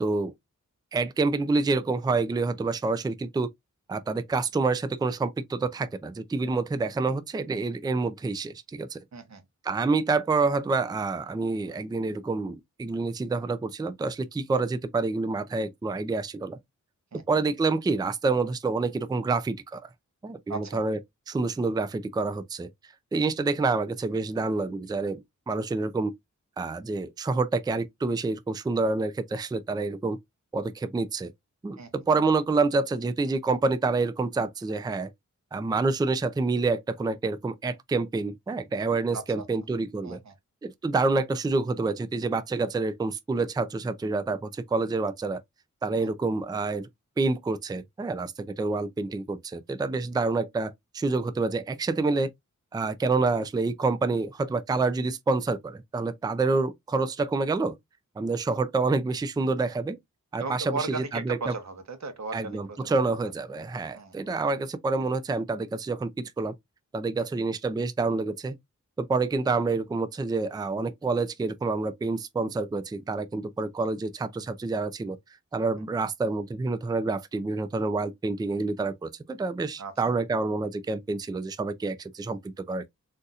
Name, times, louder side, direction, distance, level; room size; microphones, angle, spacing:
voice 1, 0.0-0.3 0.9-3.5 3.9-9.0 9.6-16.6 17.1-19.9 20.2-21.0 21.3-22.7 23.1-26.1 26.6-30.2 30.5-31.3 31.6-35.1 35.5-40.2 40.6-45.4 45.8-46.9 47.2-52.3 52.7-57.8 58.2-60.0 60.3-61.5 62.3-66.5 66.9-68.6 69.0-75.2 75.5-82.8, right 3 dB, 15° right, 0.3 m, -27 dB
voice 2, 9.1-9.4 17.1-17.2 20.5-20.8 31.8-31.9 39.1-39.4 40.0-40.3 46.0-46.1 60.4-62.9 63.2-63.3 63.9-64.1 79.8-79.9, right 4 dB, 60° right, 0.9 m, -36 dB
4.1 x 2.5 x 2.4 m
wide cardioid pair, 105°, 30 cm